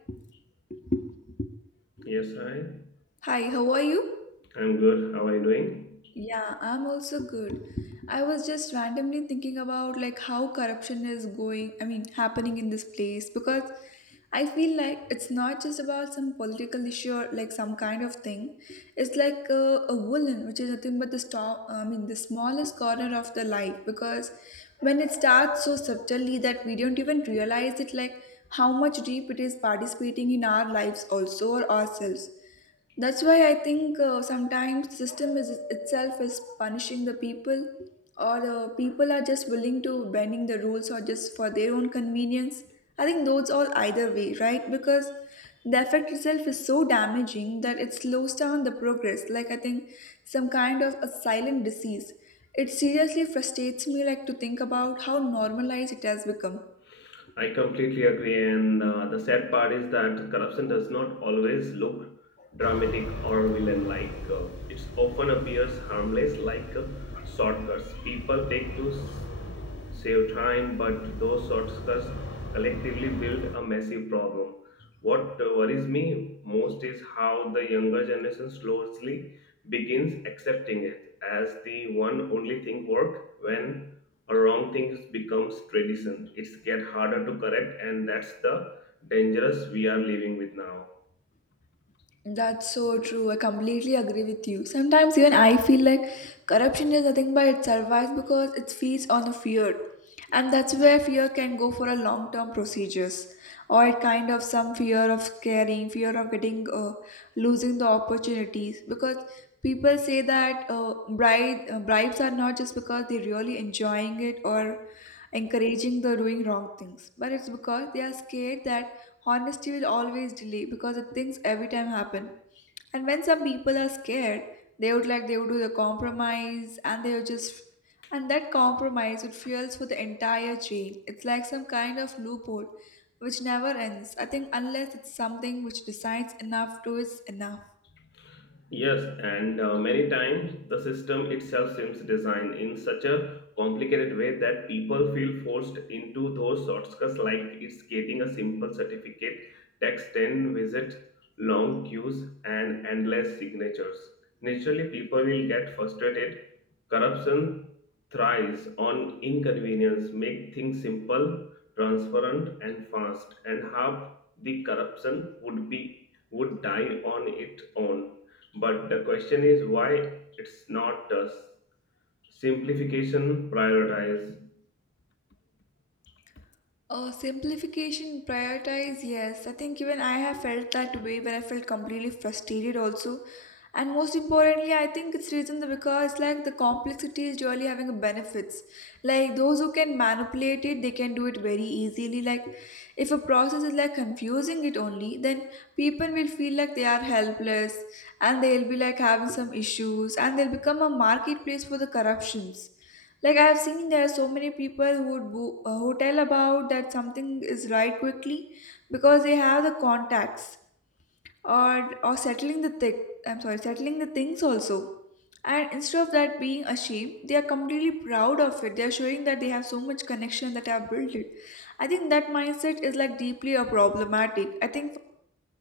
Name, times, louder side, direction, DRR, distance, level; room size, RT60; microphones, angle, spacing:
voice 1, 0.7-1.1 1.4-1.5 2.0-2.1 3.2-4.0 6.2-13.6 14.3-15.0 15.3-28.1 28.5-32.3 33.0-37.9 38.2-42.5 43.0-45.1 45.3-52.0 52.5-56.6 62.4-62.5 67.1-67.2 92.3-99.7 100.2-118.8 119.3-122.3 122.9-124.4 124.8-127.6 128.1-131.0 131.2-132.7 133.2-134.9 135.2-137.6 176.9-188.4 188.7-202.7 202.9-210.5 211.4-212.9 213.2-214.9 215.4-225.0, left 3 dB, 40° left, 9 dB, 2.1 m, -26 dB
voice 2, 2.1-2.8 4.5-5.9 56.9-62.1 62.5-69.2 69.9-72.2 72.5-74.6 75.0-79.3 79.7-83.9 84.3-88.7 89.1-90.9 138.2-138.4 138.7-151.0 151.4-154.1 154.4-156.4 156.9-157.7 158.1-161.5 161.8-164.1 164.4-165.9 166.3-168.1 168.5-171.4 172.3-174.5, left 2 dB, 60° left, 9 dB, 1.0 m, -28 dB
sound 1, 62.6-73.6, left 1 dB, 75° left, 4.2 m, -37 dB
23.5 x 15.0 x 8.6 m, 0.70 s
head